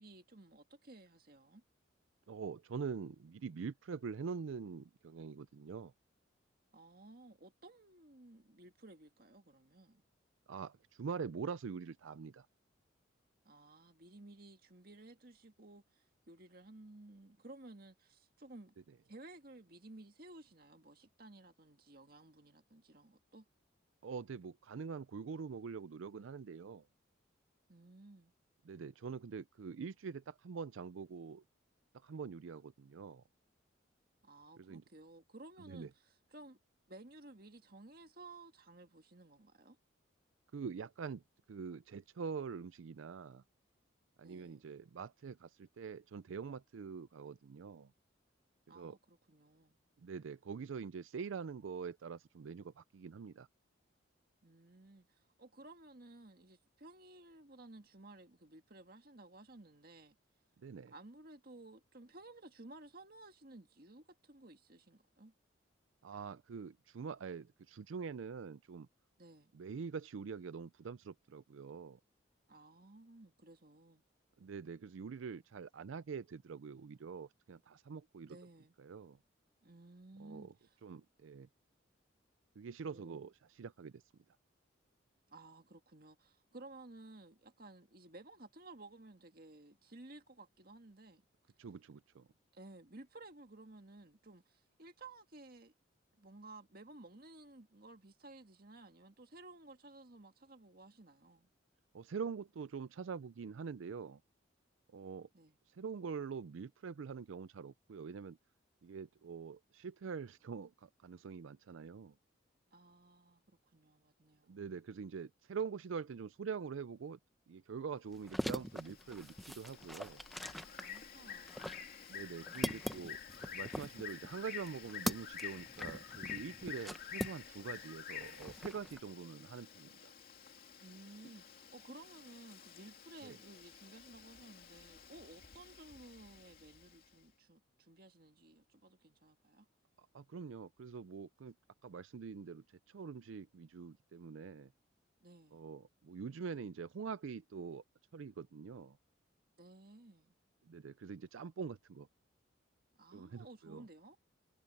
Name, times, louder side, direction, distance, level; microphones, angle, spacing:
voice 1, 0.0-1.6 6.7-10.0 13.5-18.8 19.1-23.5 27.7-28.3 34.2-36.6 36.9-39.8 44.2-44.6 48.7-49.8 54.4-60.2 60.9-65.3 69.2-69.5 72.5-74.0 78.3-78.7 79.6-80.8 82.8-83.3 85.3-91.2 92.5-95.7 96.2-101.5 105.3-105.6 112.7-114.6 120.8-121.7 130.8-139.7 145.2-145.7 149.6-150.3 153.0-154.2, right 2 dB, 50° right, 2.0 m, -56 dB
voice 2, 2.3-5.9 10.5-12.5 24.0-26.9 28.7-31.4 31.9-33.2 34.6-34.8 35.7-35.9 40.5-41.2 41.5-43.4 44.2-47.9 48.7-49.0 50.0-53.5 60.6-60.9 66.0-68.9 69.5-72.0 74.4-78.4 78.8-79.2 80.2-80.5 80.8-81.5 82.6-84.0 91.6-92.3 101.9-104.2 104.9-105.3 105.7-108.4 108.8-112.1 114.5-117.2 117.5-120.2 122.1-130.1 133.2-133.4 140.0-141.5 141.8-144.7 145.5-147.8 148.1-149.0 150.7-152.1 153.1-153.8, right 5 dB, 80° right, 0.4 m, -45 dB
sound 1, 118.1-127.8 128.1-129.0, equal, ahead, 0.9 m, -43 dB
Bird, 118.3-137.1, left 9 dB, 45° left, 2.9 m, -50 dB
head